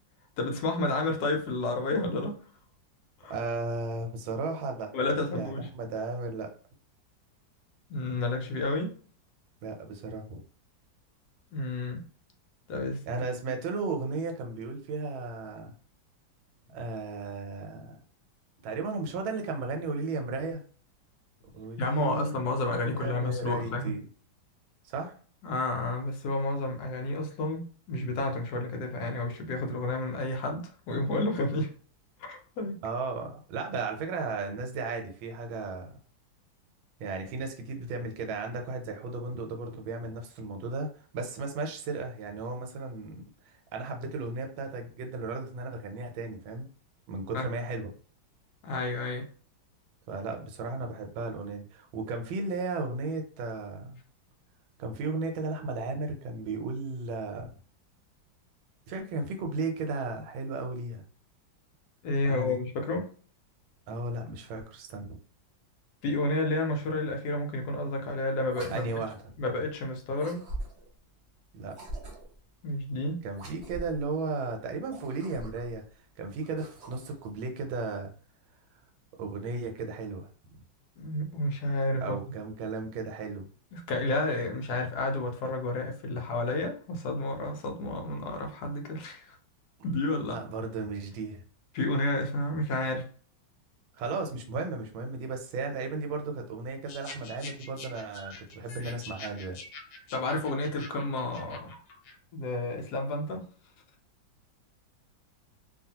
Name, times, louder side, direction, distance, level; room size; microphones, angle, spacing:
voice 1, 0.4-2.4 3.2-3.4 4.9-5.7 7.9-9.0 11.5-12.0 12.7-13.0 21.8-23.9 25.4-31.7 32.2-32.8 47.3-47.5 48.6-49.3 62.0-63.1 66.0-68.9 69.4-70.5 72.6-73.2 81.0-82.2 83.7-89.4 89.8-90.4 91.7-93.1 100.1-101.7 102.3-103.4, left 2 dB, 70° left, 1.0 m, -31 dB
voice 2, 3.3-4.9 5.3-6.5 9.6-10.4 13.1-15.7 16.7-18.0 18.6-20.6 21.5-22.3 22.8-24.0 24.8-25.1 32.8-36.0 37.0-46.7 47.1-47.9 50.1-54.0 54.8-57.5 58.9-61.0 62.2-62.6 63.9-65.2 68.7-69.2 71.5-71.8 73.2-75.8 76.2-78.1 79.2-80.3 82.0-83.5 89.8-89.9 90.3-91.4 93.9-99.6, right 3 dB, 85° right, 1.4 m, -35 dB
sound 1, 68.4-69.3 70.1-71.0 71.7-72.4 73.3-74.0 74.8-75.8 76.4-77.3, right 2 dB, 55° right, 0.7 m, -42 dB
sound 2, 96.9-102.2, left 3 dB, 85° left, 1.3 m, -46 dB
2.7 x 2.7 x 2.8 m
omnidirectional pair, 2.1 m